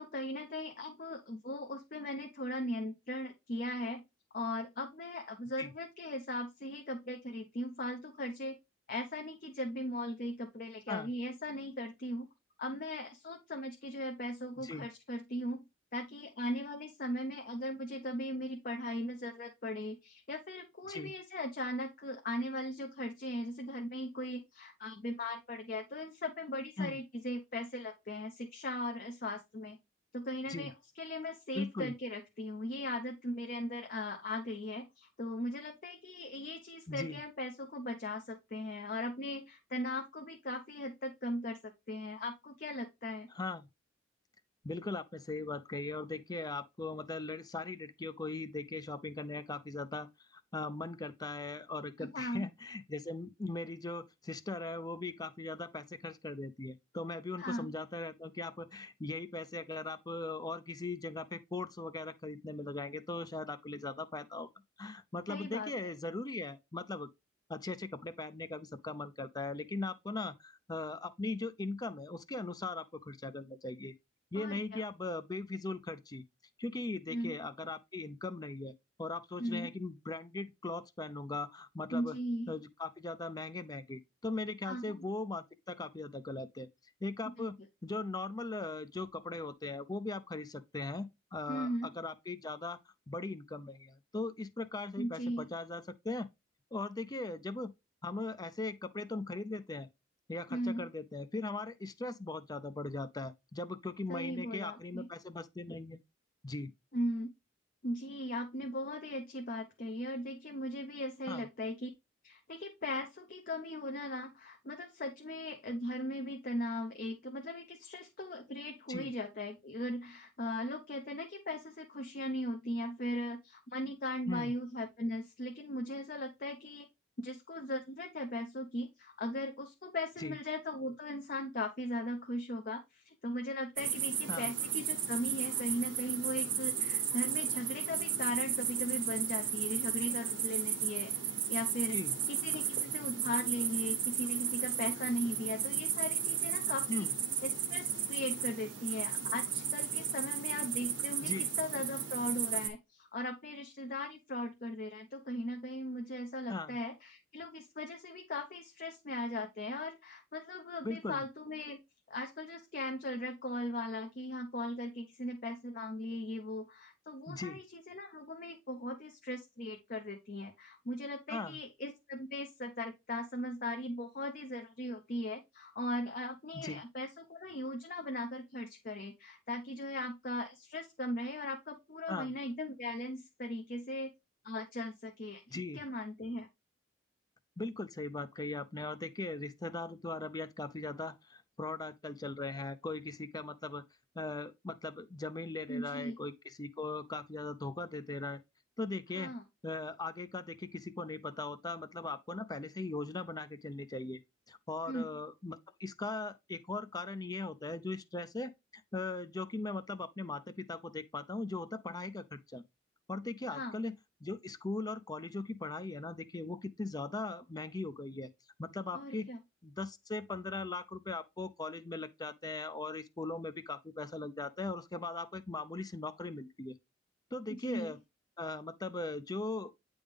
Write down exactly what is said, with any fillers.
तो कहीं न कहीं अब वो उस पे मैंने थोड़ा नियंत्रण किया है और अब मैं अब जी। ज़रूरत के हिसाब से ही कपड़े खरीदती हूँ, फालतू खर्चे ऐसा नहीं कि जब भी मॉल गई कपड़े लेके आ हाँ। गई, ऐसा नहीं करती हूँ। अब मैं सोच समझ के जो है पैसों को जी। खर्च करती हूँ, ताकि आने वाले समय में अगर मुझे कभी मेरी पढ़ाई में ज़रूरत पड़े या फिर कोई भी जी। ऐसे अचानक आने वाले जो खर्चे हैं, जैसे घर में ही कोई अ, बीमार पड़ गया, तो इन सब में बड़ी हुँ। सारी चीज़ें पैसे लगते हैं, शिक्षा और स्वास्थ्य में। तो कहीं न जी, कहीं उसके लिए मैं सेव बिल्कुल। करके रखती हूँ, ये आदत मेरे अंदर अ, आ गई है। तो मुझे लगता है कि ये चीज़ करके जी। हम पैसों को बचा सकते हैं और अपने तनाव को भी काफ़ी हद तक कम कर सकते हैं। आपको क्या लगता है? हाँ, बिल्कुल आपने सही बात कही है और देखिए आपको मतलब लड़ सारी लड़कियों को ही देखिए शॉपिंग करने का काफ़ी ज़्यादा अ, मन करता है और करती हाँ, हैं। जैसे म मेरी जो सिस्टर है वो भी काफ़ी ज़्यादा पैसे खर्च कर देती है। तो मैं भी उनको हाँ, समझाता रहता हूँ कि आप यही पैसे अगर आप और किसी जगह पे कोट्स वग़ैरह खरीदने में लगाएँगे तो शायद आपके लिए ज़्यादा फ़ायदा होगा। मतलब सही बात है। देखिए ज़रूरी है मतलब अच्छे-अच्छे कपड़े पहनने का भी सबका मन करता है लेकिन आपको ना अ, अपनी जो इनकम है उसके अनुसार आपको खर्चा करना चाहिए। ये और नहीं कि क्या? आप बेफिज़ूल खर्ची क्योंकि हुँ, देखिए अगर आपकी इनकम नहीं है और आप सोच रहे हैं हुँ। कि ब्रांडेड क्लॉथ्स पहनूँगा मतलब अ, जी। ज काफ़ी ज़्यादा महँगे-महँगे, तो मेरे ख़्याल हाँ, से हाँ, वो मानसिकता काफ़ी ज़्यादा गलत है। एक आप बिल्कुल। जो नॉर्मल जो कपड़े होते हैं, वो भी आप खरीद सकते हैं अ, हुँ, हुँ। अगर आपकी ज़्यादा बड़ी इनकम नहीं है। तो इस प्रकार से भी जी। पैसे बचाए जा सकते हैं और देखिए जब हम ऐसे कपड़े तो हम खरीद लेते हैं या खर्चा कर हुँ, देते हैं, फिर हमारे स्ट्रेस बहुत ज़्यादा बढ़ जाता है, जब क्योंकि सही महीने के बोला आखिरी में आपने। पैसे बचते नहीं हैं। जी। हुँ। जी, आपने बहुत ही अच्छी बात कही है और देखिए मुझे भी ऐसा ही हाँ, लगता है कि देखिए पैसों की कमी होना ना मतलब सच में अ, घर में भी तनाव एक मतलब एक स्ट्रेस तो क्रिएट हो ही जी। जाता है। अगर अ, लोग कहते हैं ना कि पैसे से खुशियाँ नहीं होती या फिर money can't buy hmm, you happiness लेकिन मुझे ऐसा लगता है कि जिसको ज़रूरत है पैसों की, अगर उसको पैसे जी। मिल जाए तो वो तो इंसान काफ़ी ज़्यादा खुश होगा। तो मुझे लगता है कि देखिए हाँ, पैसे की जो कमी है कहीं न कहीं वो एक घर में झगड़े का भी कारण कभी-कभी बन जाती है, झगड़े का रूप ले लेती है या फिर जी। किसी ने किसी से उधार ले लिए, किसी ने किसी का पैसा नहीं दिया, तो ये सारी चीज़ें ना हुँ, काफ़ी स्ट्रेस क्रिएट कर देती है। आजकल के समय में आप देखते होंगे जी। कितना ज़्यादा फ्रॉड हो रहा है और अपने रिश्तेदार ही फ्रॉड कर दे रहे हैं, तो कहीं न कहीं मुझे ऐसा लगता हाँ, है कि लोग इस वज़ह से भी काफ़ी स्ट्रेस में आ जाते हैं और मतलब बिल्कुल। बेफ़ालतू में आजकल जो स्कैम चल रहा है कॉल वाला कि हाँ, कॉल करके किसी ने पैसे माँग लिए ये वो, तो वो जी। सारी चीज़ें ना लोगों में एक बहुत ही स्ट्रेस क्रिएट कर देती हैं। मुझे लगता है हाँ, कि इस सब में सतर्कता, समझदारी बहुत ही ज़रूरी होती है और अ, अपने जी। पैसों को ना योजना बनाकर खर्च करें, ताकि जो है आपका स्ट्रेस कम रहे और आपका पूरा हाँ, महीना एकदम बैलेंस तरीके से अ, चल सके। आप जी। क्या मानते हैं? बिल्कुल सही बात कही आपने और देखिए रिश्तेदारों द्वारा भी आज काफ़ी ज़्यादा फ्रॉड आजकल चल रहे हैं। कोई किसी का मतलब अ, मतलब ज़मीन ले ले रहा है, जी, कोई किसी को काफ़ी ज़्यादा धोखा दे दे रहा है। तो देखिए हाँ, अ, आगे का देखिए किसी को नहीं पता होता मतलब आपको ना पहले से ही योजना बना के चलनी चाहिए। और हुँ, अ, मतलब इसका एक और कारण ये होता है जो स्ट्रेस है अ, जो कि मैं मतलब अपने माता-पिता को देख पाता हूँ, जो होता है पढ़ाई का खर्चा। और देखिए हाँ, आजकल जो स्कूल और कॉलेजों की पढ़ाई है ना देखिए वो कितनी ज़्यादा महँगी हो गई है। मतलब और आपके क्या? दस से पंद्रह लाख रुपए आपको कॉलेज में लग जाते हैं और स्कूलों में भी काफ़ी पैसा लग जाता है और उसके बाद आपको एक मामूली सी नौकरी मिलती है। तो देखिए जी, अ, मतलब जो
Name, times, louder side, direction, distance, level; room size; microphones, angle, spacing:
voice 1, 0.0-4.0 4.3-8.6 8.9-12.3 12.6-15.6 15.9-29.8 30.1-30.7 31.0-43.3 52.1-52.4 57.4-57.7 65.3-65.7 74.3-74.8 77.1-77.3 79.4-79.7 81.9-82.5 84.6-85.0 87.4-87.5 91.5-91.9 95.0-95.4 100.5-100.9 104.1-105.1 106.9-107.3 107.8-111.9 112.2-126.9 127.2-141.1 141.5-142.0 142.3-147.1 147.4-161.8 162.1-184.1 184.4-186.5 195.7-196.2 199.1-199.4 204.8-205.1 213.5-213.7 218.9-219.4 227.5-227.9, left 1 dB, 45° left, 0.8 m, -38 dB
voice 2, 31.5-31.9 36.9-37.2 43.3-43.7 44.6-64.5 64.8-67.1 67.5-73.9 74.3-76.2 76.6-78.7 79.0-82.2 82.5-86.7 87.0-87.6 87.8-92.8 93.1-96.3 96.7-97.7 98.0-99.9 100.3-106.0 106.4-106.7 111.3-111.5 118.9-119.1 124.3-124.5 130.2-130.4 134.3-134.5 141.9-142.2 146.9-147.1 151.2-151.5 156.5-156.8 160.8-161.2 167.3-167.6 171.3-171.6 176.5-176.8 182.1-182.3 185.5-185.8 187.6-193.8 194.2-198.4 198.8-199.3 199.6-204.2 204.5-212.6 213.1-213.9 214.2-218.3 218.6-219.3 219.6-226.8 227.3-228.0 228.4-229.7, left 3 dB, 20° left, 0.5 m, -39 dB
sound 1, 133.8-152.7, right 9 dB, 85° right, 1.2 m, -34 dB
9.1 x 3.5 x 3.5 m
head